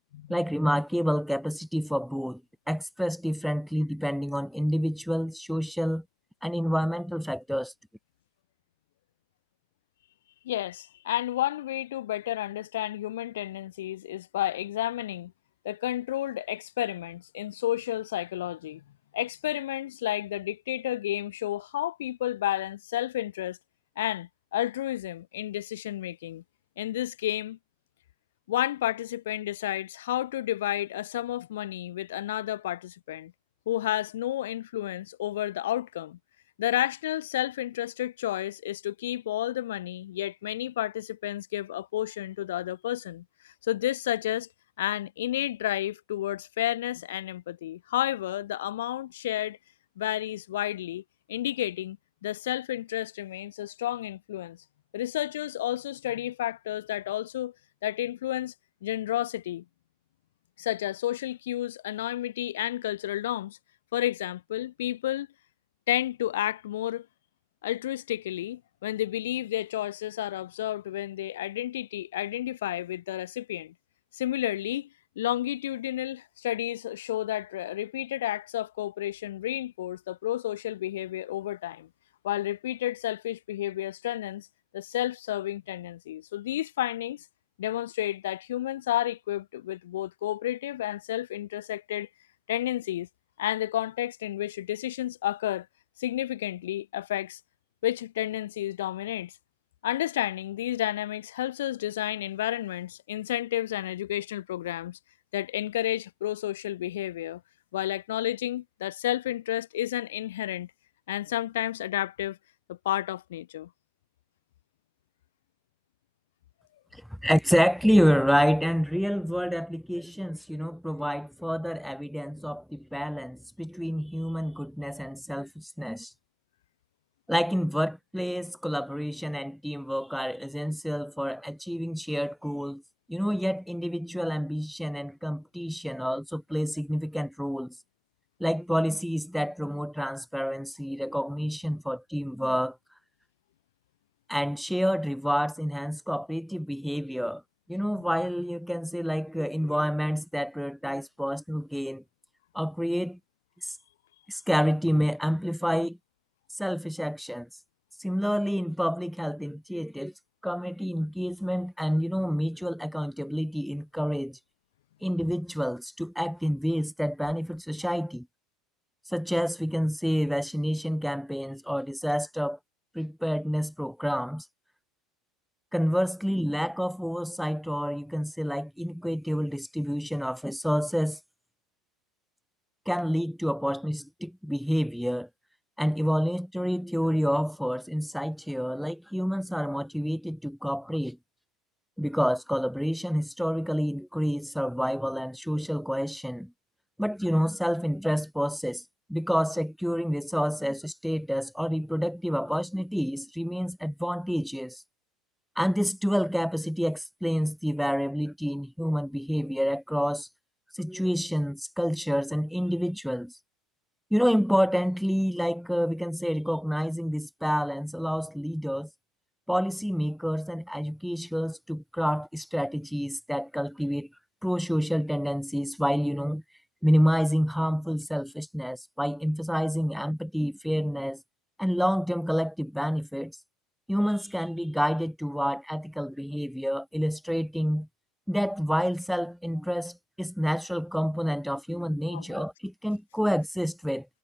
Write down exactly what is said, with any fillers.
like remarkable capacity for both, expressed differently depending on individual, social, and environmental factors. Yes, and one way to better understand human tendencies is by examining the controlled experiments in social psychology. Experiments like the dictator game show how people balance self interest and altruism in decision making. In this game, one participant decides how to divide a sum of money with another participant who has no influence over the outcome. The rational, self interested choice is to keep all the money, yet many participants give a portion to the other person. So, this suggests an innate drive towards fairness and empathy. However, the amount shared varies widely, indicating the self interest remains a strong influence. Researchers also study factors that also that influence generosity, such as social cues, anonymity, and cultural norms. For example, people tend to act more altruistically when they believe their choices are observed when they identity, identify with the recipient. Similarly, longitudinal studies show that re- repeated acts of cooperation reinforce the pro social behavior over time, while repeated selfish behavior strengthens the self serving tendencies. So, these findings demonstrate that humans are equipped with both cooperative and self intersected tendencies, and the context in which decisions occur significantly affects which tendencies dominates. Understanding these dynamics helps us design environments, incentives, and educational programs that encourage pro social behavior while acknowledging that self interest is an inherent and sometimes adaptive part of nature. Exactly, you're right. And real world applications, you know, provide further evidence of the balance between human goodness and selfishness. Like in workplace, collaboration and teamwork are essential for achieving shared goals. You know, yet individual ambition and competition also play significant roles. Like policies that promote transparency, recognition for teamwork, and shared rewards enhance cooperative behavior. You know, while you can say like uh, environments that prioritize personal gain or create s- scarcity may amplify selfish actions. Similarly, in public health initiatives, community engagement and you know mutual accountability encourage individuals to act in ways that benefit society, such as we can say vaccination campaigns or disaster preparedness programs. Conversely, lack of oversight or you can say like inequitable distribution of resources can lead to opportunistic behavior. And evolutionary theory offers insight here like humans are motivated to cooperate because collaboration historically increased survival and social cohesion. But you know, self-interest persists because securing resources, status, or reproductive opportunities remains advantageous. And this dual capacity explains the variability in human behavior across situations, cultures, and individuals. You know, importantly, like uh, we can say, recognizing this balance allows leaders, policymakers, and educators to craft strategies that cultivate pro-social tendencies while, you know, minimizing harmful selfishness by emphasizing empathy, fairness, and long-term collective benefits. Humans can be guided toward ethical behavior, illustrating that while self-interest is natural component of human nature, it can coexist with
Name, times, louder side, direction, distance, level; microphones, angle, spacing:
voice 1, 0.3-2.4 2.7-6.0 6.4-7.7 116.9-126.1 127.3-132.8 133.1-137.7 138.4-142.8 144.3-147.4 147.7-152.0 152.5-153.2 153.6-153.8 154.3-156.0 156.5-157.5 158.0-160.1 160.4-164.4 165.0-168.3 169.1-172.6 172.9-174.5 175.7-181.2 182.9-185.3 185.8-191.2 192.0-196.5 197.0-198.8 199.1-204.8 205.6-210.3 210.7-213.3 214.1-218.9 219.5-224.1 224.4-226.4 226.8-231.2 231.6-233.3 233.9-237.9 238.3-244.1, equal, ahead, 2.2 m, -28 dB
voice 2, 10.4-15.3 15.6-18.8 19.1-23.6 24.0-26.4 26.8-27.6 28.5-33.3 33.7-36.2 36.6-44.5 44.8-49.6 50.0-51.0 51.3-52.0 52.2-54.6 54.9-57.5 57.8-58.5 58.8-59.6 60.6-63.6 63.9-65.3 65.9-67.1 67.6-73.7 74.1-74.9 75.2-81.9 82.2-84.5 84.7-87.2 87.6-92.1 92.5-93.1 93.4-95.7 96.0-97.4 97.8-99.3 99.8-105.0 105.3-107.4 107.7-110.7 111.1-112.4 112.7-113.7 242.1-242.4, left 13 dB, 65° left, 3.2 m, -31 dB
figure-of-eight pair, 80°, 0 cm